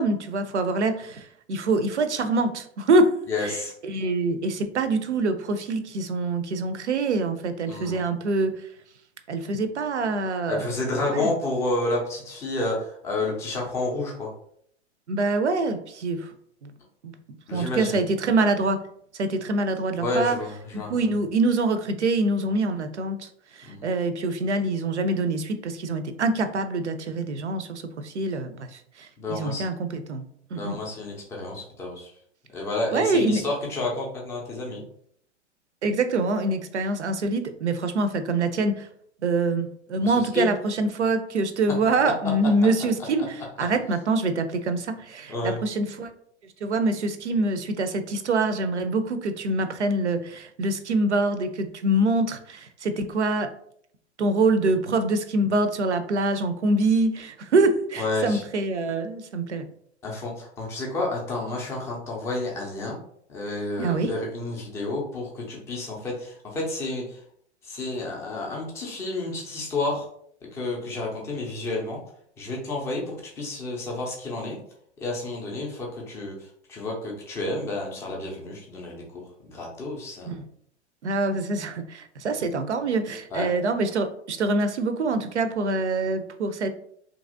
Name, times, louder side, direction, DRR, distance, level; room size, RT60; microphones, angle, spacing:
voice 1, 0.0-3.1 3.4-8.5 9.3-10.7 11.1-11.3 15.1-16.3 16.6-16.7 17.0-18.8 19.1-20.4 20.7-23.3 23.5-30.2 30.5-30.8 32.9-33.4 35.8-38.9 39.2-46.1 46.6-53.5 54.2-59.7 63.8-64.1 80.3-80.5 81.0-86.7, right 2 dB, 80° right, 9 dB, 0.5 m, -25 dB
voice 2, 3.3-3.7 7.7-8.0 10.5-14.3 17.5-18.0 20.0-20.9 23.6-23.8 29.2-29.7 30.5-32.1 32.5-34.8 40.0-40.5 45.3-45.6 58.0-58.4 60.0-63.0 63.3-67.2 67.6-70.1 70.5-72.0 72.4-74.6 75.0-80.4 83.3-83.5, left 2 dB, 10° left, -2 dB, 0.4 m, -30 dB
2.8 x 2.6 x 2.5 m, 0.66 s
figure-of-eight pair, 100°, 34 cm